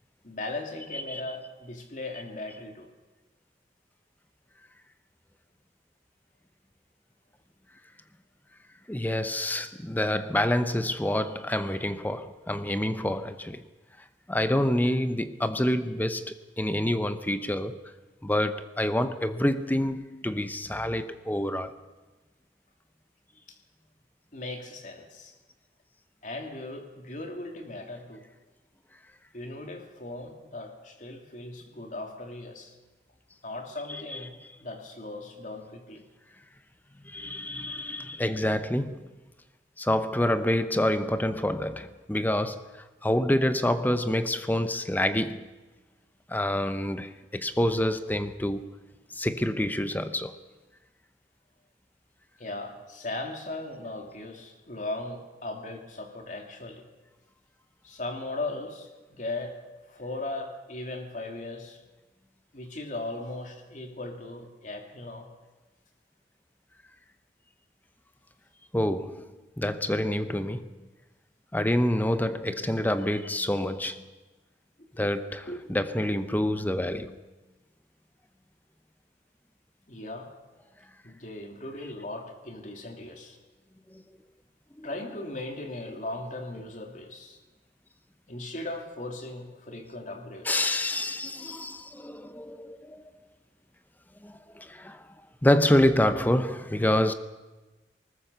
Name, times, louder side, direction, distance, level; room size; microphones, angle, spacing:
voice 1, 0.2-2.9 24.3-25.3 26.2-28.2 29.3-32.7 33.4-36.0 52.4-56.8 57.8-59.5 59.9-61.8 62.5-65.3 74.9-75.1 75.5-75.6 76.1-76.2 79.9-80.3 81.0-83.4 84.8-87.4 88.3-90.7, left 2 dB, 45° left, 2.7 m, -38 dB
voice 2, 8.9-13.6 14.3-17.9 18.2-21.8 33.9-34.2 37.0-39.1 39.8-45.5 46.3-48.8 49.1-50.4 68.7-69.2 69.6-70.7 71.5-74.1 75.0-77.2 83.9-84.0 84.7-84.9 90.4-93.0 94.2-95.0 95.4-97.1, left 1 dB, 10° left, 0.8 m, -27 dB
20.0 x 19.5 x 6.8 m
head